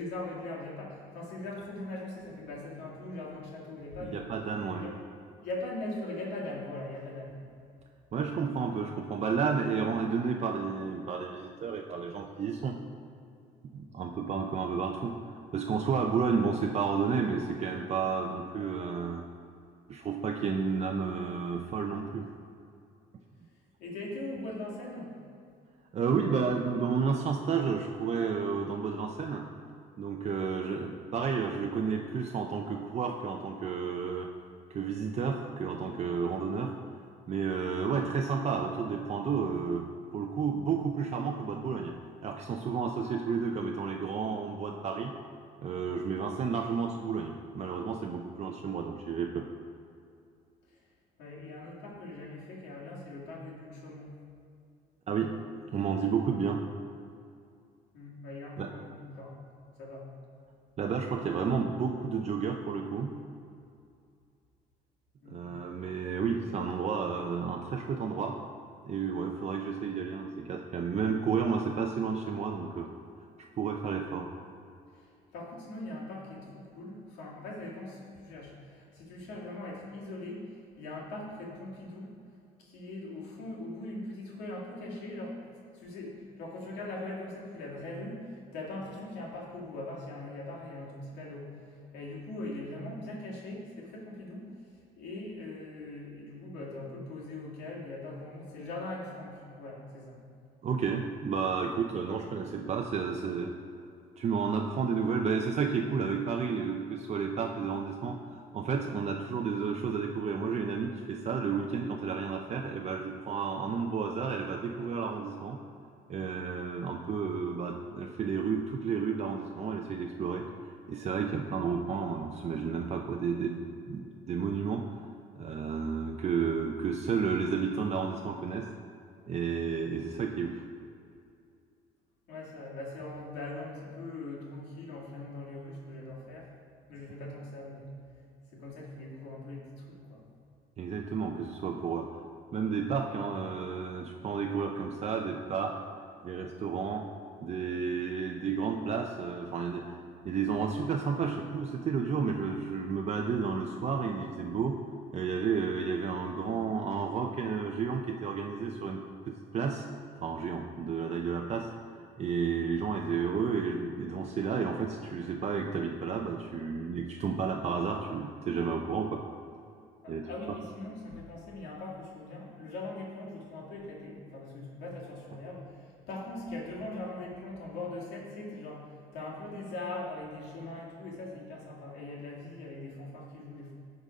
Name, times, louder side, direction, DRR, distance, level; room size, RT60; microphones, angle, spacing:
voice 1, 0.0-4.3 4.8-4.9 5.4-7.4 23.8-25.1 50.7-50.8 51.2-54.1 57.9-59.4 59.8-60.1 65.2-65.4 74.9-82.1 82.6-85.4 85.7-94.5 95.0-100.2 132.3-136.5 136.9-137.9 138.5-140.2 170.0-183.7, left 2 dB, 90° left, -4 dB, 1.9 m, -41 dB
voice 2, 4.0-4.9 8.1-12.8 13.7-19.2 19.9-22.3 25.9-29.5 30.0-34.3 34.7-36.7 37.3-39.9 40.1-42.0 42.2-45.1 45.6-49.4 55.1-55.4 55.7-56.6 58.6-58.7 60.8-63.1 65.3-68.4 68.8-72.9 73.6-74.3 100.6-103.5 104.2-115.6 116.1-125.0 125.4-128.7 129.3-130.6 140.8-142.2 142.5-145.8 146.2-147.0 147.4-150.0 150.2-154.8 155.1-159.9 160.2-161.7 162.2-169.2 170.1-170.3, right 6 dB, 40° right, 2 dB, 0.6 m, -31 dB
11.5 x 4.0 x 5.1 m, 2.5 s
cardioid pair, 110°, 17 cm